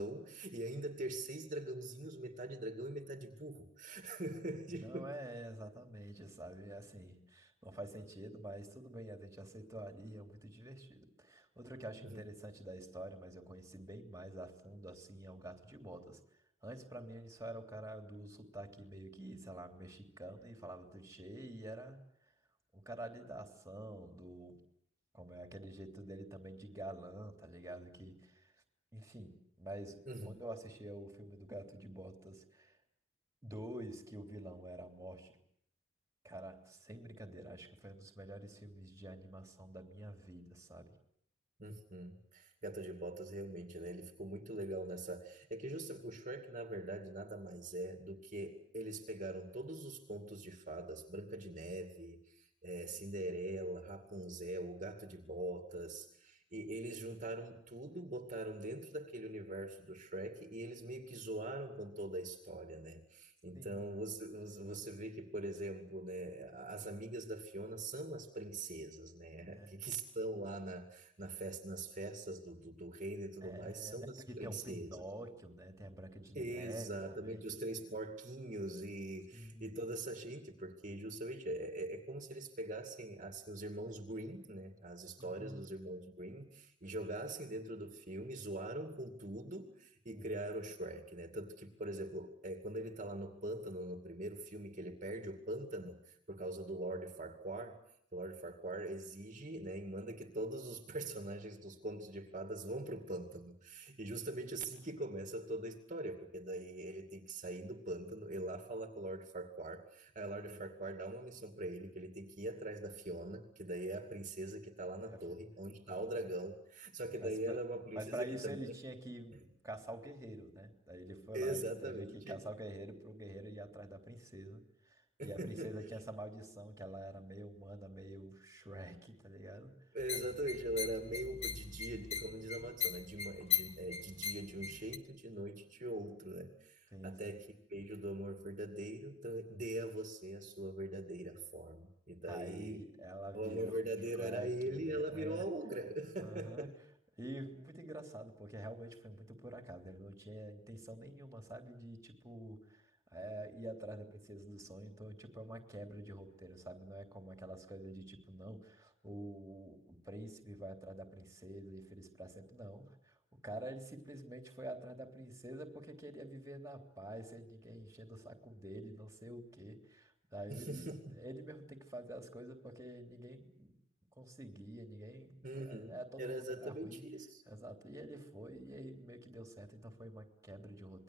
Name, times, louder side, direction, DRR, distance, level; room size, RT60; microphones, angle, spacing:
voice 1, 0.0-5.1 12.0-12.2 30.1-30.3 41.6-75.0 76.3-97.8 98.1-118.6 119.3-119.4 121.3-122.4 125.2-125.8 129.9-142.8 143.3-146.7 170.5-171.2 175.4-177.4, right 1 dB, 40° right, 6 dB, 2.4 m, -43 dB
voice 2, 4.7-16.2 16.6-22.0 22.7-24.6 25.1-28.5 28.9-32.8 33.4-35.4 36.2-40.9 63.5-63.9 69.4-69.8 73.4-77.4 79.3-79.7 85.2-85.6 90.1-90.4 110.5-110.6 115.1-115.5 115.9-116.1 117.2-117.6 117.9-129.8 136.9-137.2 142.3-143.9 144.2-145.4 146.2-146.7 147.2-163.2 163.4-173.7 174.2-177.0 177.5-181.0, right 1 dB, 15° right, 5 dB, 3.2 m, -48 dB
sound 1, 130.0-135.0, left 8 dB, 35° left, 1.1 m, -39 dB
27.5 x 22.0 x 8.0 m, 0.71 s
head